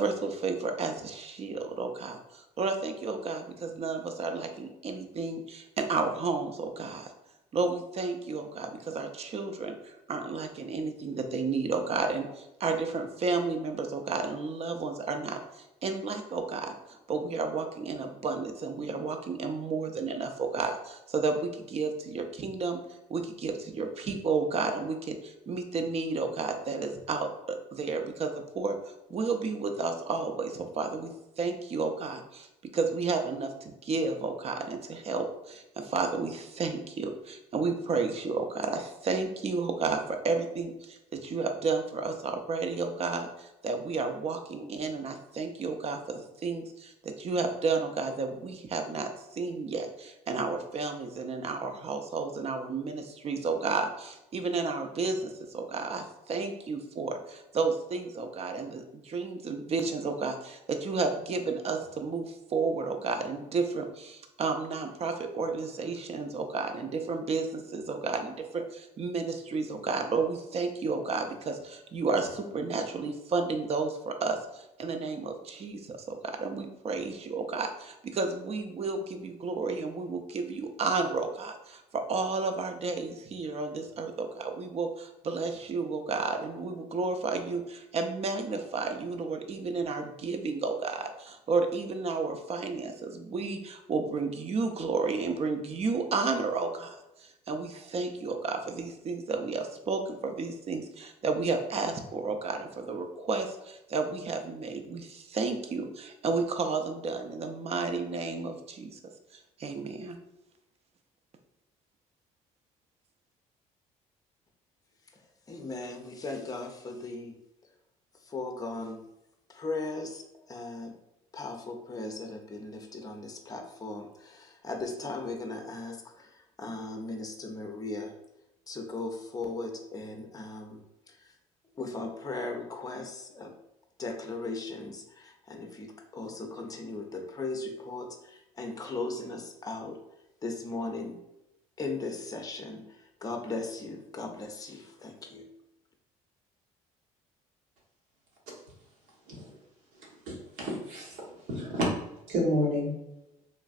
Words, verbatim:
personal favor as a shield, oh God. Lord, I thank you, oh God, because none of us are lacking anything in our homes, oh God. Lord, we thank you, oh God, because our children aren't lacking anything that they need, oh God, and our different family members, oh God, and loved ones are not in lack, oh God, but we are walking in abundance and we are walking in more than enough, oh God, so that we can give to your kingdom, we can give to your people, oh God, and we can meet the need, oh God, that is out there, because the poor will be with us always. So Father, we thank you, oh God, because we have enough to give, oh God, and to help. And Father, we thank you and we praise you, oh God. I thank you, oh God, for everything that you have done for us already, oh God, that we are walking in. And I thank you, oh God, for the things that you have done, oh God, that we have not seen yet in our families and in our households and our ministries, oh God, even in our businesses, oh God. I thank you for those things, oh God, and the dreams and visions, oh God, that you have given us to move forward, oh God, in different um, nonprofit organizations, oh God, in different businesses, oh God, in different ministries, oh God. Lord, we thank you, oh God, because you are supernaturally funding those for us in the name of Jesus, oh God. And we praise you, oh God, because we will give you glory and we will give you honor, oh God, for all of our days here on this earth, oh God. We will bless you, oh God, and we will glorify you and magnify you, Lord, even in our giving, oh God. Lord, even in our finances, we will bring you glory and bring you honor, oh God. And we thank you, oh God, for these things that we have spoken, for these things that we have asked for, oh God, and for the requests that we have made. We thank you and we call them done in the mighty name of Jesus. Amen. Amen. We thank God for the foregone prayers and powerful prayers that have been lifted on this platform. At this time, we're going to ask uh, Minister Maria to go forward in um, with our prayer requests, uh, declarations, and if you also continue with the praise reports and closing us out this morning in this session. God bless you. God bless you. Thank you. Good morning.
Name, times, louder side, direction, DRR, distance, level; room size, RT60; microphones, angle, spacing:
voice 1, 0.0-7.1 7.5-22.8 23.1-28.8 29.1-32.5 32.7-109.0 109.3-110.2, right 4 dB, 40° right, 6 dB, 0.5 m, -32 dB
voice 2, 115.5-117.4 118.2-119.0 119.5-121.0 121.3-128.1 128.7-131.2 131.7-133.5 134.0-140.0 140.4-141.2 141.8-145.5, left 3 dB, 25° left, 3 dB, 0.6 m, -38 dB
voice 3, 150.3-151.2 151.5-151.9 152.3-152.9, equal, 80° right, -3 dB, 1.0 m, -29 dB
3.1 x 2.5 x 2.4 m, 0.88 s
supercardioid pair, 70°, 16 cm